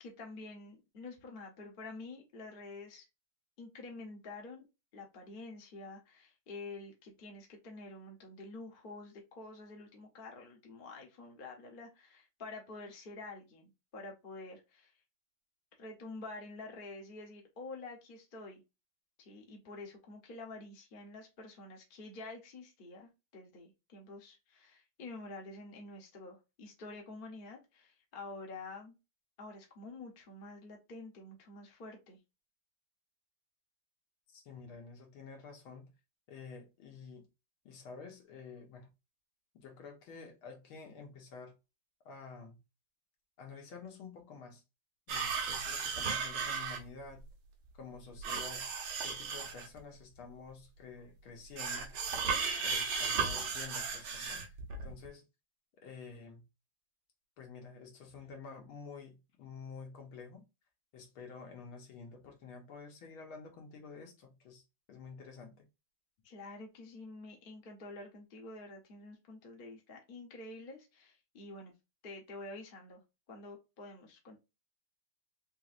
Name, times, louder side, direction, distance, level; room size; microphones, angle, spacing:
voice 1, 0.0-3.1 3.6-4.7 4.9-14.9 15.8-18.6 19.2-28.9 29.4-32.2 66.2-71.7 72.0-73.0 73.3-74.4, left 2 dB, 40° left, 0.8 m, -48 dB
voice 2, 34.3-35.9 36.3-37.2 37.7-38.9 39.5-41.5 42.1-42.6 43.4-44.6 45.1-47.2 47.8-48.7 49.0-51.9 52.6-54.5 54.8-55.2 55.8-56.4 57.4-60.4 60.9-64.6 64.9-65.7, left 5 dB, 75° left, 1.9 m, -50 dB
sound 1, 45.1-46.8 48.2-49.8 51.6-55.1, right 5 dB, 75° right, 1.6 m, -35 dB
4.5 x 3.0 x 2.5 m
omnidirectional pair, 2.4 m